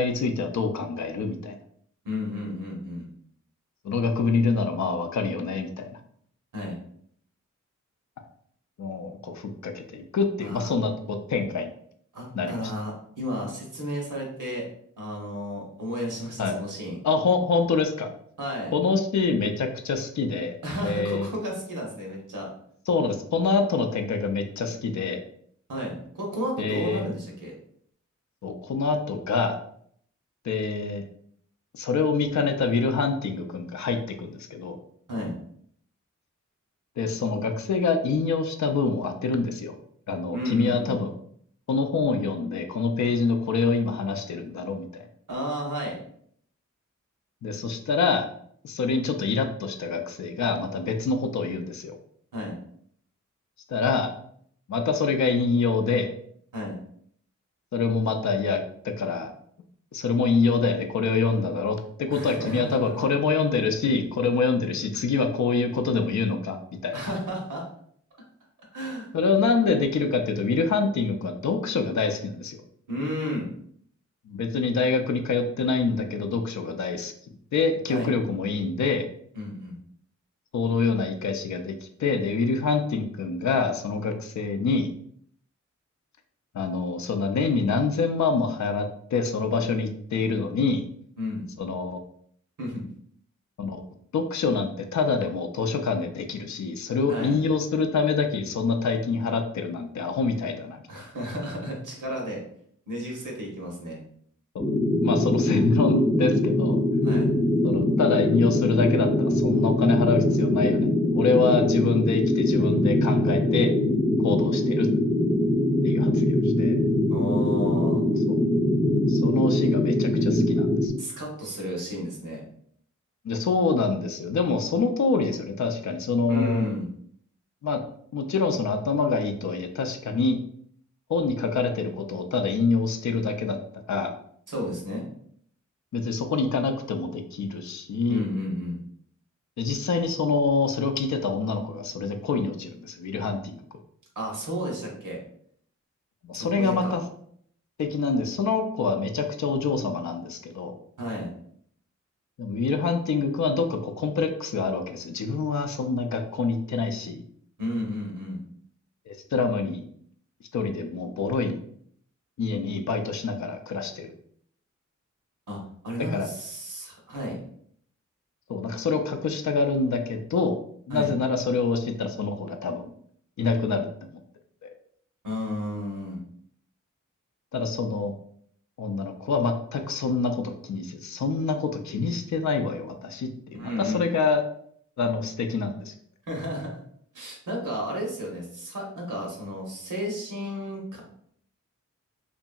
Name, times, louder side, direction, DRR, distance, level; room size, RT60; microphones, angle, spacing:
voice 1, 0.0-1.6 3.8-5.9 8.2-8.3 8.8-11.7 12.3-12.7 16.4-16.6 17.0-18.1 18.7-20.6 20.8-21.3 22.9-25.2 26.6-27.1 28.4-29.6 30.4-31.0 31.7-34.8 37.0-39.7 40.1-41.1 41.7-44.9 47.4-48.3 48.6-52.0 53.7-54.1 54.7-56.1 57.7-59.3 59.9-67.1 69.1-72.6 74.3-77.1 77.5-79.0 80.5-84.9 86.5-88.9 89.1-90.9 91.6-92.0 93.6-93.8 94.1-100.8 105.0-106.8 107.6-113.7 114.2-114.9 115.8-116.8 119.1-120.9 123.2-126.6 127.6-127.8 128.1-130.4 131.1-134.1 135.9-138.2 139.6-143.6 146.2-147.0 147.8-150.8 152.4-157.2 159.1-159.9 160.5-161.6 162.4-164.1 166.1-166.3 168.5-170.6 170.9-172.9 173.4-174.2 174.6-174.7 177.5-178.1 178.8-184.4 185.0-185.9, left 4 dB, 65° left, 6 dB, 0.4 m, -26 dB
voice 2, 2.0-3.1 6.5-6.8 10.4-10.7 12.1-14.7 15.0-17.0 18.4-18.7 20.6-22.5 25.7-27.5 35.1-35.3 40.3-41.0 45.3-46.0 52.3-52.6 56.5-56.8 62.1-63.1 66.9-67.6 68.7-69.1 72.9-73.5 77.9-78.1 79.3-79.8 91.2-91.5 92.6-92.9 97.1-97.4 100.9-102.4 102.9-104.0 107.0-107.3 117.1-118.1 121.0-122.4 126.3-126.9 134.5-135.0 138.1-138.8 144.2-145.2 146.3-146.9 151.0-151.3 157.6-158.4 165.5-167.4 170.9-171.1 175.2-176.2 183.5-184.1 186.3-186.8 187.1-191.0, left 1 dB, 85° right, -1 dB, 0.9 m, -32 dB
sound 1, 104.6-120.9, left 1 dB, 5° left, 0.5 m, -22 dB
2.8 x 2.5 x 2.3 m, 0.64 s
cardioid pair, 45°, 30 cm